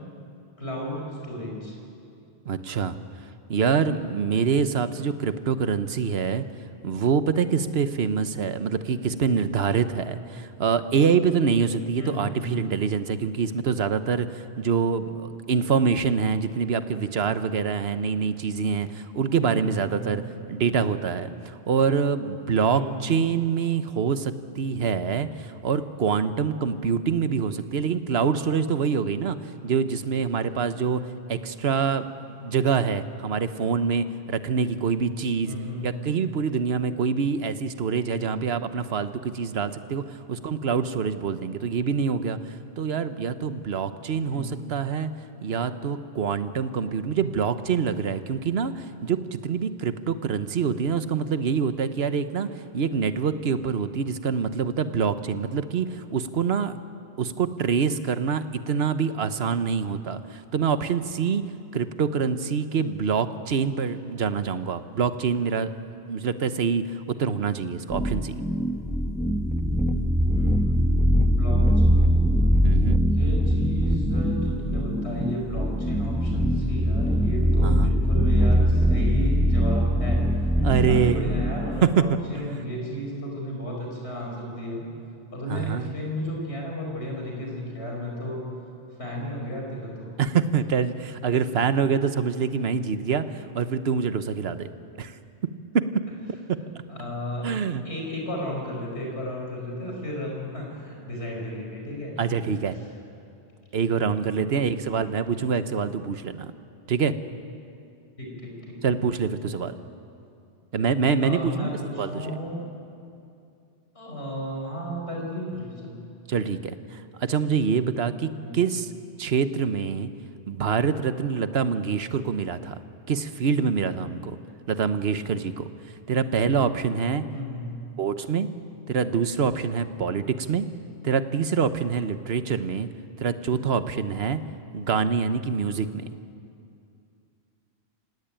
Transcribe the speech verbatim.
Cloud storage. अच्छा यार, मेरे हिसाब से जो क्रिप्टो करेंसी है वो पता है किस पे फेमस है, मतलब कि किस पे निर्धारित है। एआई पे तो नहीं हो सकती, ये तो हम्म। आर्टिफिशियल इंटेलिजेंस है, क्योंकि इसमें तो ज़्यादातर जो इन्फॉर्मेशन है, जितने भी आपके विचार वगैरह हैं, नई नई चीज़ें हैं, उनके बारे में ज़्यादातर डेटा होता है। और ब्लॉकचेन में हो सकती है और क्वांटम कंप्यूटिंग में भी हो सकती है, लेकिन क्लाउड स्टोरेज तो वही हो गई ना, जो जिसमें हमारे पास जो एक्स्ट्रा जगह है हमारे फ़ोन में रखने की, कोई भी चीज़ या कहीं भी पूरी दुनिया में कोई भी ऐसी स्टोरेज है जहाँ पे आप अपना फालतू की चीज़ डाल सकते हो, उसको हम क्लाउड स्टोरेज बोल देंगे। तो ये भी नहीं हो गया। तो यार या तो ब्लॉकचेन हो सकता है या तो क्वांटम कंप्यूटर। मुझे ब्लॉकचेन लग रहा है, क्योंकि ना जो जितनी भी क्रिप्टो करेंसी होती है ना, उसका मतलब यही होता है कि यार एक ना ये एक नेटवर्क के ऊपर होती है, जिसका मतलब होता है ब्लॉकचेन। मतलब कि उसको ना उसको ट्रेस करना इतना भी आसान नहीं होता। तो मैं ऑप्शन सी क्रिप्टो करेंसी के ब्लॉकचेन पर जाना चाहूँगा। ब्लॉकचेन मेरा मुझे लगता है सही उत्तर होना चाहिए इसका, ऑप्शन सी। ब्लॉकचेन, ये चीज तो तुमने बताई है, ब्लॉकचेन ऑप्शन सी यार, ये तो हाँ हाँ। बिल्कुल भी यार सही जवाब है। अरे बहुत बढ़िया यार, मतलब ब्लॉकचेन ये चीज तो तूने बहुत अच्छा आंसर दिया। और तूने हाँ हाँ। एक्सप्लेन भी जो किया ना बहुत बढ़िया तरीके से किया यार, मैं तो फैन ही हो गया यार तेरा तो। चल, अगर फैन हो गया तो समझ ले कि मैं ही जीत गया, और फिर तू मुझे डोसा खिला दे। आ, एक एक और राउंड कर लेते, एक और राउंड कर लेते हैं, फिर हम डिसाइड कर लेंगे, ठीक है। अच्छा ठीक है, एक और राउंड कर लेते हैं। एक सवाल मैं पूछूंगा, एक सवाल तू पूछ लेना, ठीक है। ठीक ठीक ठीक। चल पूछ ले फिर तू सवाल। मैं मैं मैंने आ, पूछूंगा मैं वैसे सवाल पूछता तुझे। हूँ। आ, हाँ पहले तू ही पूछ ले चल। चल ठीक है। अच्छा मुझे ये बता कि किस क्षेत्र में भारत रत्न लता मंगेशकर को मिला था, किस फील्ड में मिला था उनको, लता मंगेशकर जी को। तेरा पहला ऑप्शन है हम्म। स्पोर्ट्स में, तेरा दूसरा ऑप्शन है पॉलिटिक्स में, तेरा तीसरा ऑप्शन है लिटरेचर में, तेरा चौथा ऑप्शन है गाने यानी कि म्यूज़िक में।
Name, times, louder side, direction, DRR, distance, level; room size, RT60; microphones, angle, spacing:
voice 1, 0.6-1.7 12.0-12.5 19.4-20.4 22.7-22.9 35.5-36.1 44.2-44.7 70.3-72.0 73.0-80.5 80.8-84.8 85.3-88.5 89.0-90.1 96.9-97.5 97.8-102.2 104.5-104.9 108.2-108.8 111.2-112.6 113.9-116.0 118.4-118.6 127.3-127.8, left 1 dB, 85° left, -1 dB, 5.9 m, -33 dB
voice 2, 2.4-3.0 3.5-6.4 6.8-20.2 20.5-29.4 29.6-31.0 31.3-35.6 35.8-45.1 45.4-52.5 52.7-56.7 57.2-61.4 61.7-65.7 66.1-68.4 72.6-73.0 77.6-77.9 80.6-81.4 81.8-82.2 85.5-85.9 90.2-94.7 95.0-95.2 95.7-95.9 96.3-96.6 97.4-97.8 102.2-102.7 103.7-106.5 106.9-107.1 108.8-109.7 110.7-112.3 116.3-118.9 119.2-120.1 120.5-122.7 123.1-124.4 124.7-125.7 126.1-127.2 128.0-128.5 128.9-130.7 131.0-132.9 133.2-134.4 134.7-136.0, right 6 dB, 70° right, 11 dB, 1.2 m, -25 dB
sound 1, 67.9-81.8, equal, ahead, 1.2 m, -22 dB
27.5 x 17.5 x 9.0 m, 2.5 s
omnidirectional pair, 1.1 m